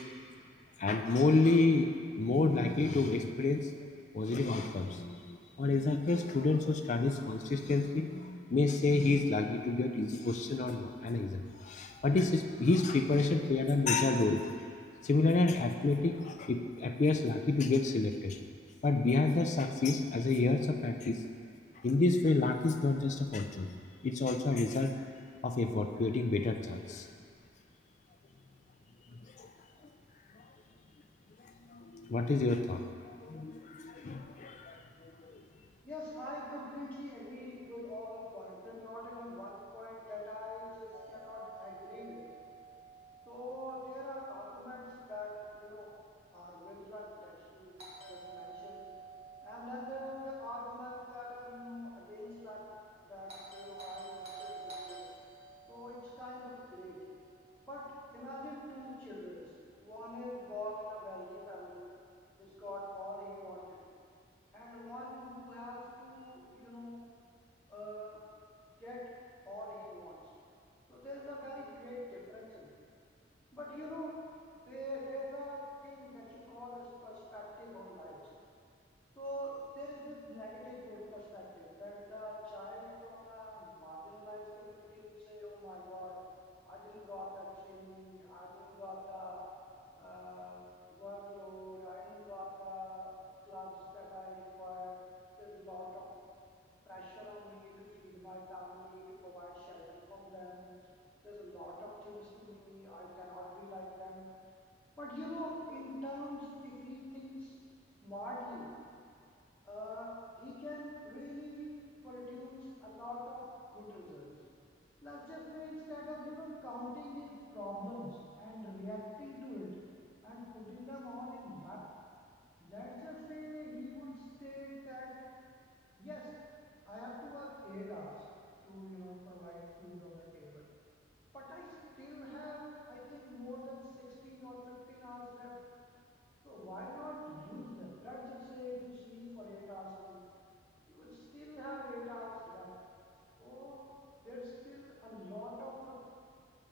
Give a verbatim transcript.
and morely, more likely to experience positive outcomes. For example, students who studies consistently may say he is likely to get easy question or an exam, but his, his preparation played a major role. Similarly, an athletic it appears likely to get selected, but behind the success as a years of practice, in this way, luck is not just a fortune; it's also a result of effort creating better chance. What is your thought? Yes, I completely agree with all the points. There's not even one point that I just cannot agree with. So there are arguments that you know are very right that you just mentioned, and then there are the arguments that are you know against luck that you know I would say it this way. So it's kind of great. But imagine two children. One is born in a wealthy family, just got all he wanted, and one who has to you know uh, get all he wants. So there is a very great difference in it. But you know, there there's a thing that you call as perspective on lives. So there is this negative per- perspective. When the child from a marginalized community would say, "Oh my God, I didn't got the training, I didn't got the uh, workload, I didn't got the clubs that I required. There's a lot of pressure on me to feed my family, to provide shelter from them. There's a lot of things to me. I cannot be like them." But you know, in terms, if he thinks smartly, uh, he can really produce a lot of good results. Let's just say instead of you know counting his problems and reacting to it and putting them all in luck, let's just say he would state that yes, I have to work eight hours to you know provide food on the table, but I still have I think more than sixteen or fifteen hours left. So why not use them? Let's just say if you sleep for eight hours a week, you will still have eight hours left. So there's still a lot of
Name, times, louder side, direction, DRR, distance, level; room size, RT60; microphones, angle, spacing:
voice 1, 0.8-3.7 4.1-14.5 15.0-18.4 18.8-21.2 21.8-23.7 24.0-24.9 25.4-27.1 29.1-29.5 31.7-35.4, left 3 dB, 40° left, 6 dB, 0.3 m, -29 dB
voice 2, 35.8-42.2 43.2-45.9 46.3-47.7 48.1-48.8 49.4-52.6 53.0-55.0 55.7-57.0 57.6-57.8 58.1-59.5 59.8-61.9 62.4-63.8 64.5-67.0 67.7-68.2 68.8-69.0 69.4-70.2 70.9-72.7 73.5-74.1 74.6-78.2 79.1-86.2 86.6-89.4 89.9-90.6 90.9-93.1 93.4-95.0 95.4-96.1 96.8-100.7 101.2-104.3 105.0-107.6 108.0-108.6 109.6-110.1 110.4-111.7 112.0-113.4 113.7-114.3 115.0-119.7 120.2-121.8 122.6-125.1 126.0-126.3 126.8-128.2 128.6-130.7 131.3-135.5 136.4-140.2 140.9-142.7 143.4-143.8 144.2-146.0, left 1 dB, 10° left, -9 dB, 1.5 m, -46 dB
Doorbell, 40.9-44.9 47.8-52.0 53.3-57.7, right 3 dB, 35° right, 1.1 m, -51 dB
6.1 x 4.4 x 5.1 m, 2.2 s
head